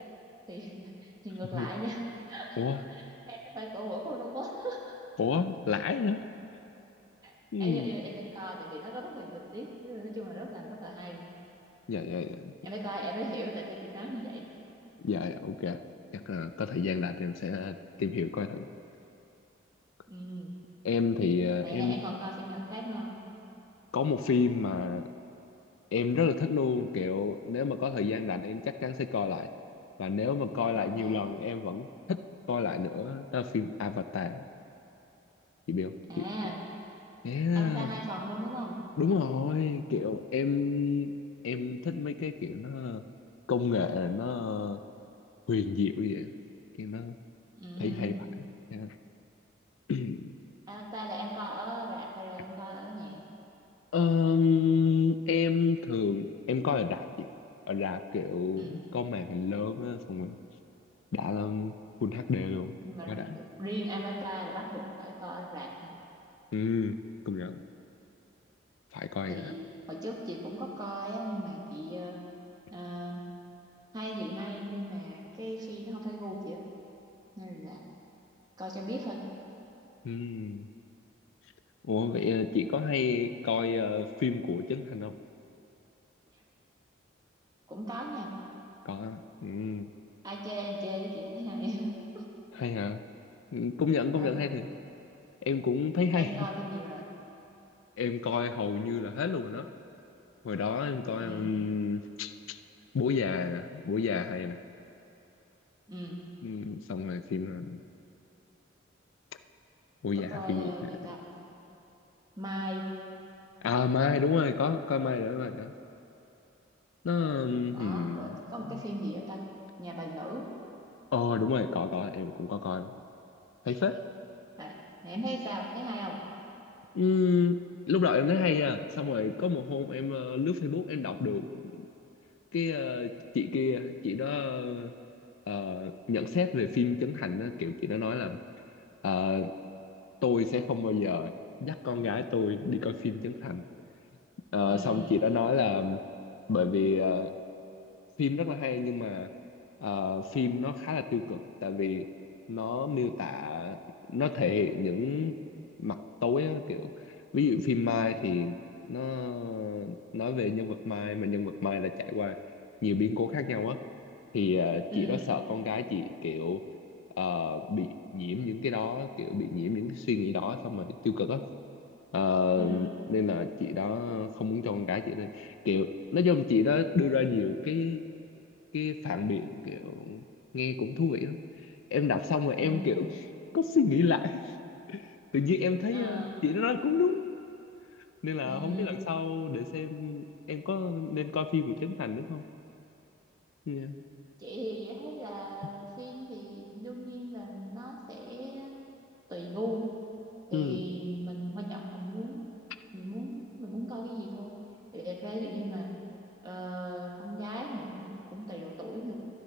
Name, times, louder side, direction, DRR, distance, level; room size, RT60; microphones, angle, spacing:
voice 1, 0.5-2.0 2.3-2.6 2.9-5.0 7.2-7.3 7.6-11.2 12.6-14.4 20.1-20.5 21.6-23.2 30.7-31.2 36.1-36.6 37.5-38.8 47.6-48.3 50.7-53.2 58.5-58.8 62.8-65.7 69.3-69.6 69.9-72.2 72.7-73.2 73.9-76.7 77.4-77.8 78.6-79.2 87.7-88.4 90.2-92.3 94.2-94.4 96.1-97.1 101.2-101.5 105.9-106.2 110.1-111.3 112.4-112.9 117.7-119.4 119.8-120.5 124.6-124.8 125.0-126.2 144.6-145.2 164.9-165.2 172.6-172.9 182.6-182.9 185.9-186.4 188.4-189.0 194.4-198.7 199.3-199.9 200.5-202.5 202.9-204.6 204.9-205.9 206.4-209.1, equal, 20° right, -1 dB, 1.1 m, -38 dB
voice 2, 5.2-6.2 7.5-7.9 11.9-12.5 15.0-15.8 16.1-18.7 20.8-22.0 23.9-25.1 25.9-29.5 30.0-34.4 35.7-36.2 37.2-37.9 39.0-41.1 41.4-43.0 43.5-44.8 45.5-46.3 46.8-47.2 47.8-48.1 48.7-48.9 49.9-50.3 53.9-57.3 57.7-60.4 61.1-62.8 63.1-63.4 66.5-67.0 67.3-67.6 68.9-69.5 80.0-80.7 81.8-85.1 88.8-89.9 92.5-93.0 93.5-94.7 95.5-96.5 98.0-99.7 100.4-102.6 102.9-104.6 106.4-107.8 110.0-110.9 113.6-115.7 117.0-118.4 118.7-118.8 121.1-122.9 123.7-124.0 126.9-131.5 131.8-131.9 132.5-134.9 135.5-138.4 139.0-139.5 140.2-141.3 141.6-143.6 144.5-146.0 146.5-147.3 148.2-149.3 149.8-152.1 152.5-153.8 154.1-155.3 155.8-156.9 157.3-158.6 158.9-162.4 162.8-163.8 164.3-166.6 167.2-171.4 172.1-178.0 178.7-180.2 180.5-181.4 181.9-183.1 183.5-184.4 184.9-185.1 185.3-187.2 188.2-192.4 193.7-193.9 200.5-200.8, left 5 dB, 90° left, 11 dB, 0.4 m, -30 dB
12.5 x 10.0 x 3.9 m, 2.9 s
head